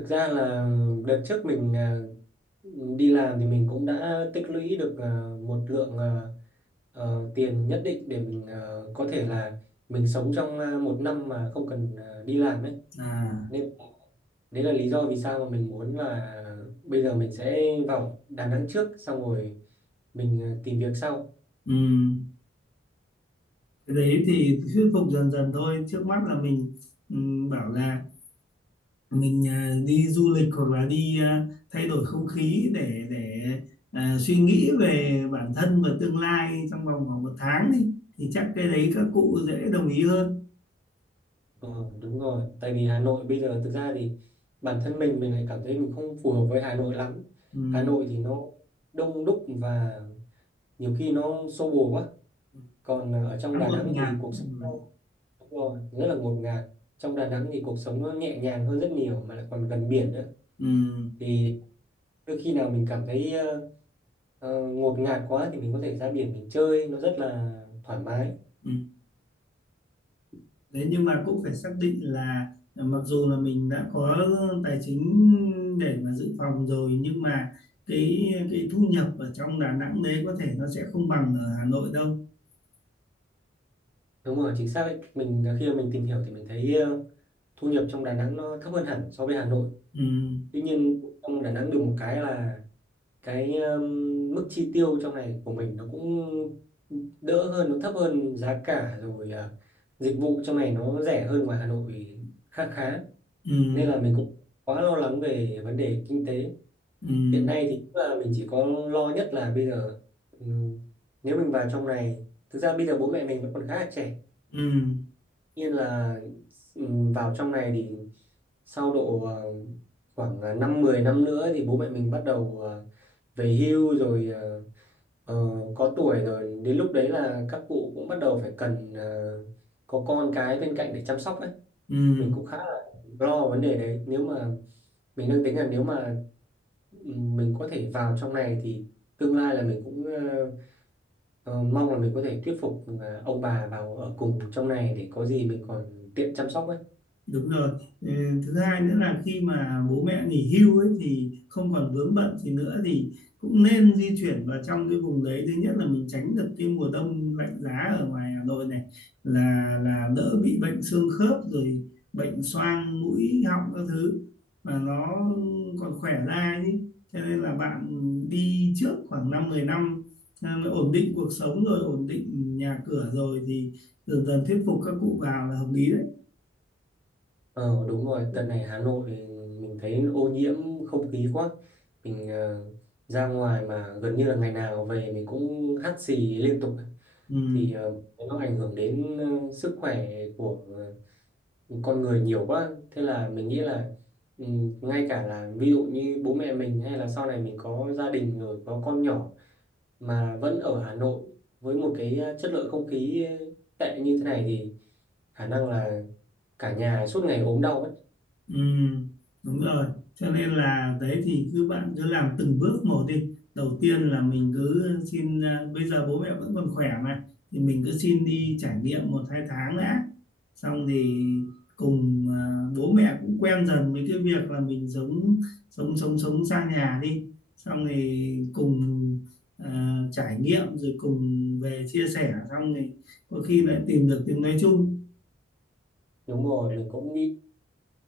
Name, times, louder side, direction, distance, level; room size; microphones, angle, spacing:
voice 1, 0.0-2.1 2.6-6.4 6.9-9.6 9.9-12.8 13.5-13.9 14.5-19.5 20.1-21.2 41.6-44.1 44.6-47.2 47.7-48.5 48.9-50.2 50.8-52.1 52.8-54.8 55.5-56.6 57.0-60.3 61.2-61.5 62.3-63.7 64.4-68.4 84.2-87.0 87.6-89.7 90.5-90.9 91.2-92.6 93.2-96.5 96.9-99.5 100.0-102.3 102.5-103.0 103.7-104.2 104.7-106.5 107.3-109.9 110.4-110.8 111.2-112.3 112.5-114.2 115.6-116.4 116.8-118.1 118.7-119.8 120.2-122.8 123.4-124.6 125.3-129.5 129.9-131.5 132.2-134.6 135.2-136.2 136.9-138.8 139.2-140.6 141.5-146.8 177.6-181.5 182.0-182.7 183.1-186.9 187.5-190.9 191.7-193.9 194.4-199.3 200.0-201.3 201.6-203.5 203.8-204.7 205.4-206.1 206.6-207.9 236.3-237.3, equal, 10° right, 0.8 m, -27 dB
voice 2, 12.9-13.5 21.7-22.3 23.9-26.7 27.1-28.0 29.1-33.6 33.9-40.4 47.5-47.9 52.5-52.6 53.5-54.7 60.6-61.1 68.6-68.8 70.7-72.5 72.8-77.5 77.9-82.2 89.9-90.4 103.4-103.9 107.0-107.5 114.5-115.0 131.9-132.3 147.3-153.1 153.4-161.8 162.1-164.2 164.6-166.8 167.1-170.0 170.4-173.7 174.1-176.1 187.3-187.7 208.5-209.1 209.4-213.3 213.6-217.2 217.5-220.0 220.6-221.5 221.8-225.5 225.8-227.3 227.7-229.2 229.6-235.0, left 2 dB, 55° left, 1.0 m, -25 dB
2.6 x 2.5 x 3.4 m
head